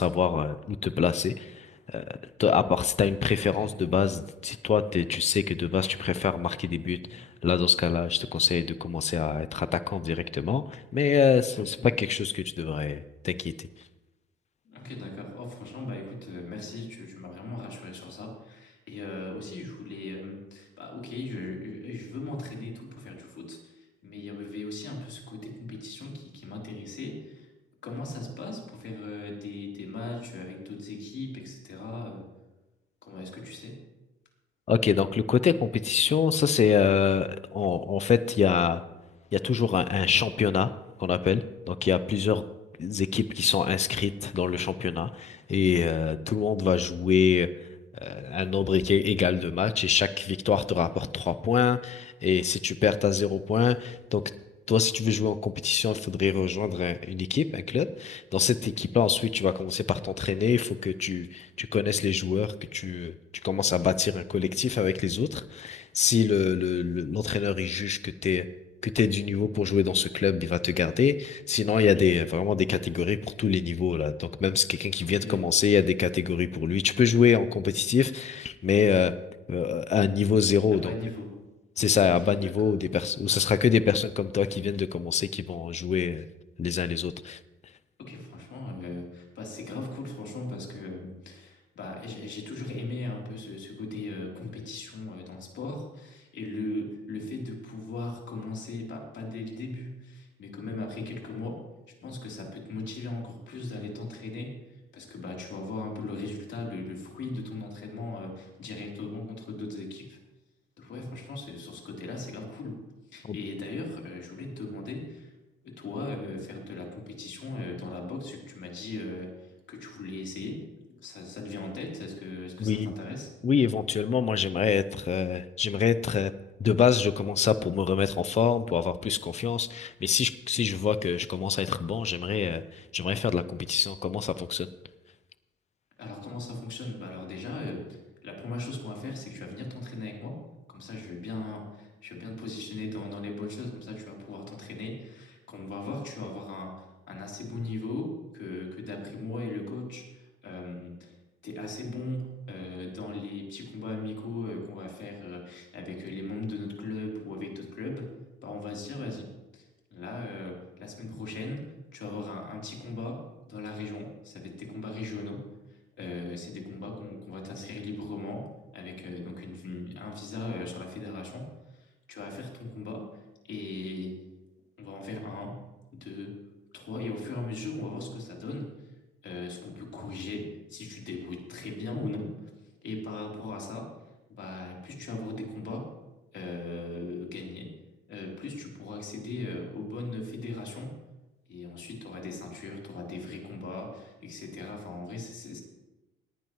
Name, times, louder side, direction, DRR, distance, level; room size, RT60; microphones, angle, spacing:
voice 1, 0.0-13.7 34.7-38.8 39.3-40.7 41.0-42.4 42.8-47.5 48.0-54.2 54.7-63.1 63.4-68.5 68.8-79.1 79.5-80.9 81.8-86.2 86.6-87.4 113.2-113.4 122.6-122.9 123.4-126.3 126.6-132.6 132.9-134.7, left 7 dB, 35° left, 15 dB, 0.5 m, -25 dB
voice 2, 3.4-3.8 7.0-7.2 11.7-11.9 14.6-27.5 27.8-32.2 33.0-33.8 58.8-58.9 75.0-75.4 80.7-81.3 82.0-82.7 88.0-101.6 102.0-110.2 110.8-112.8 113.1-115.3 115.6-120.6 120.9-123.3 136.0-140.4 140.7-151.1 151.4-158.1 158.4-161.7 161.9-173.2 173.5-174.2 174.8-175.6 175.9-176.4 176.7-178.7 179.2-182.3 182.8-183.9 184.3-185.9 186.3-187.7 188.1-191.0 191.5-195.6, left 3 dB, 65° left, -1 dB, 3.4 m, -38 dB
18.5 x 10.5 x 3.1 m, 1.0 s
cardioid pair, 90°, 20 cm